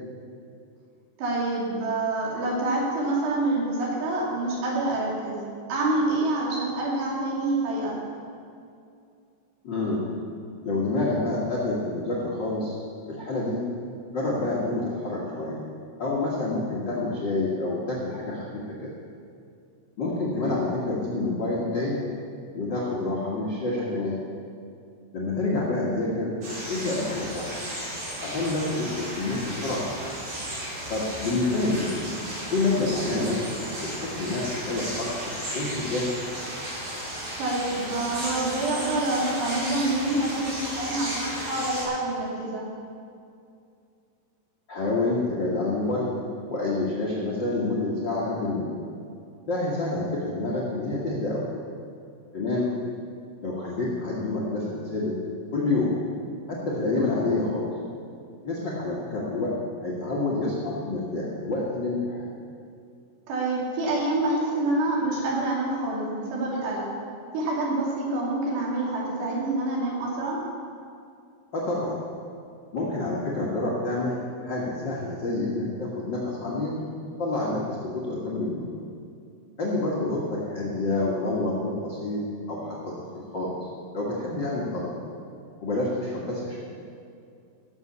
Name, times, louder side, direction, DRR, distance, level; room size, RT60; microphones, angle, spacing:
voice 1, 1.2-5.4 5.7-8.0 37.4-42.6 63.3-66.9 67.3-70.4, right 2 dB, 90° right, -4 dB, 4.8 m, -27 dB
voice 2, 9.6-10.0 10.6-12.7 13.1-13.6 14.1-15.6 16.0-18.9 20.0-22.0 22.5-24.1 25.1-26.3 26.7-27.5 28.2-29.8 30.9-31.9 32.5-36.2 44.7-46.1 46.5-48.7 49.5-51.4 52.3-52.7 53.4-55.1 55.5-55.9 56.5-57.7 58.4-59.5 59.8-62.3 71.5-72.0 72.7-76.7 77.0-78.7 79.6-82.2 82.5-82.9 83.3-83.7 83.9-84.9 85.6-86.6, left 2 dB, 50° left, -5 dB, 1.3 m, -28 dB
sound 1, 26.4-41.9, right 1 dB, 60° right, 5.0 m, -34 dB
15.0 x 7.4 x 6.9 m, 2.4 s
omnidirectional pair, 4.7 m